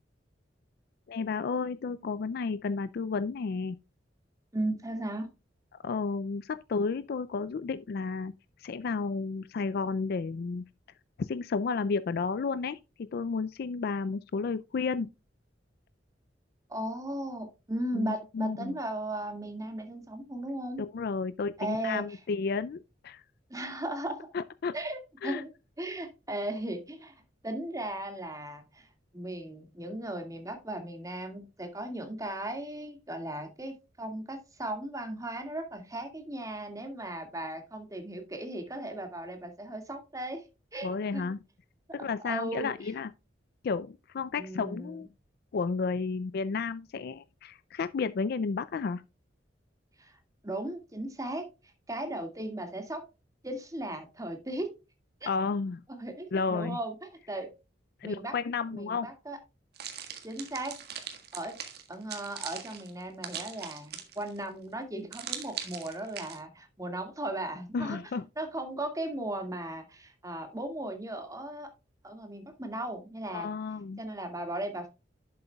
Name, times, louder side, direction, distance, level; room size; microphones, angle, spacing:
voice 1, 1.1-3.8 5.8-8.3 8.6-10.6 11.2-15.1 17.9-18.7 20.8-23.2 24.3-24.7 25.2-25.4 40.8-41.4 42.0-43.1 43.6-45.1 45.5-49.0 55.3-55.8 56.3-56.8 58.0-59.1 67.7-68.2 73.3-74.0, left 4 dB, 55° left, 0.4 m, -32 dB
voice 2, 4.5-5.3 16.7-20.9 21.6-22.2 23.5-24.3 24.7-25.5 25.8-27.1 27.4-28.9 29.1-40.4 40.7-41.3 42.2-42.7 44.4-45.1 50.0-50.2 50.4-51.5 51.9-53.0 53.4-54.8 55.2-55.3 55.9-57.5 58.0-58.3 58.7-59.4 60.2-60.8 61.3-61.5 61.9-68.0 68.4-71.7 72.0-73.5 74.0-74.9, right 1 dB, 20° right, 1.9 m, -37 dB
sound 1, 59.8-64.4 65.1-66.4, right 8 dB, 60° right, 1.6 m, -40 dB
11.0 x 7.6 x 2.3 m
head